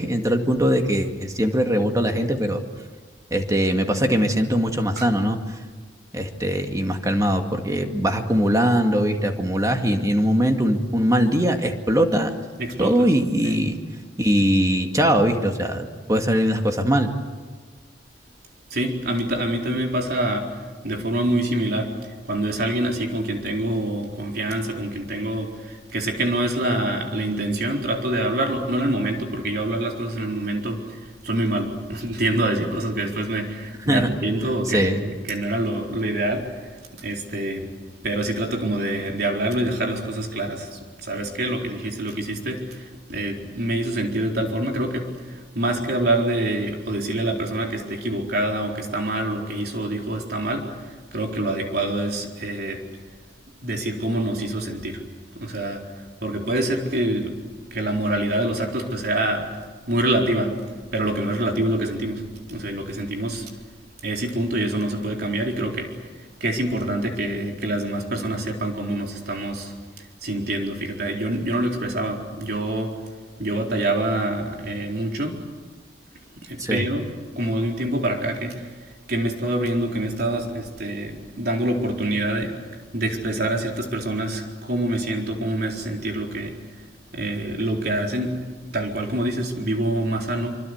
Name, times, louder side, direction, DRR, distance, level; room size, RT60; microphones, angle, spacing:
voice 1, 0.0-2.6 3.3-5.6 6.1-12.3 12.8-13.8 14.2-17.1 33.9-34.1 34.7-35.0 76.6-76.8, equal, 20° right, 4 dB, 2.2 m, -21 dB
voice 2, 12.6-13.1 13.4-13.6 18.7-37.7 38.0-52.8 53.6-55.0 55.3-55.9 56.2-57.4 57.7-59.5 59.9-60.5 60.9-62.2 62.5-63.5 64.0-65.9 66.4-69.7 70.2-72.9 73.4-75.4 76.4-78.7 79.1-82.6 82.9-86.5 87.1-88.4 88.7-90.6, right 1 dB, 60° right, 1 dB, 4.1 m, -26 dB
25.5 x 25.0 x 8.2 m, 1.4 s
head